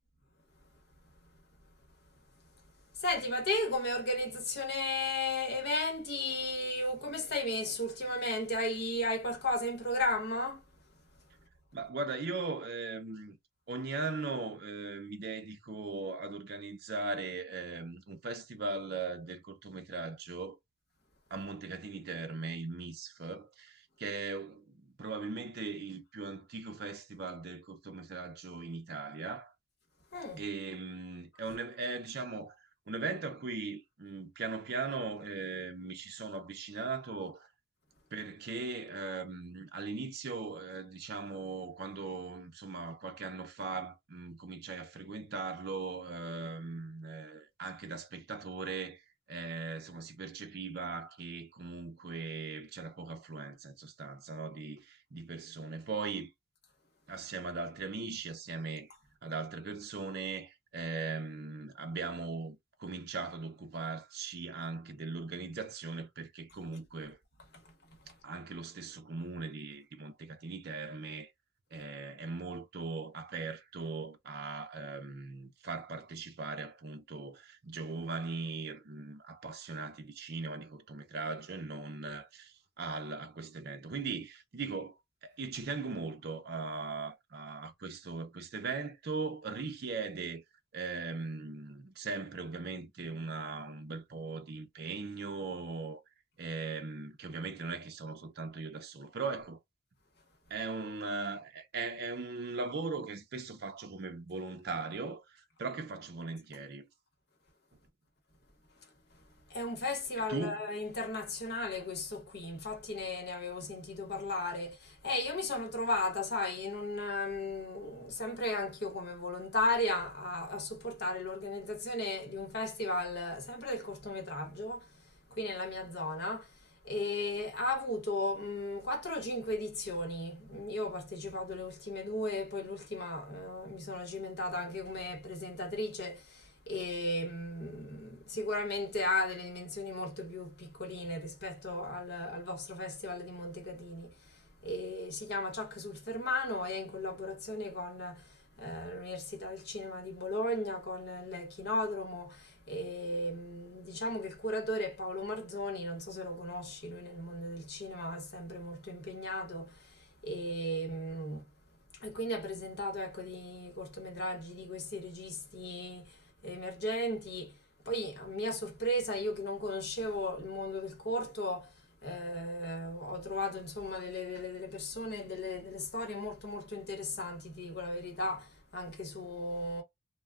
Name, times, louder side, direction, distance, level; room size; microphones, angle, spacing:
voice 1, 3.0-10.6 30.1-30.4 109.5-124.9 125.3-126.5 126.8-144.1 144.6-148.3 148.6-160.0 160.2-161.4 162.0-166.2 166.4-167.5 167.8-171.7 172.0-179.8, left 1 dB, 55° left, 1.0 m, -35 dB
voice 2, 11.7-13.4 13.7-20.6 21.3-29.5 30.4-37.5 38.1-49.0 49.3-56.3 57.1-58.9 59.2-67.2 68.2-71.3 71.7-90.4 90.7-96.0 96.4-99.6 100.5-106.9 110.3-110.6, right 4 dB, 55° right, 0.5 m, -39 dB
2.3 x 2.1 x 3.4 m
head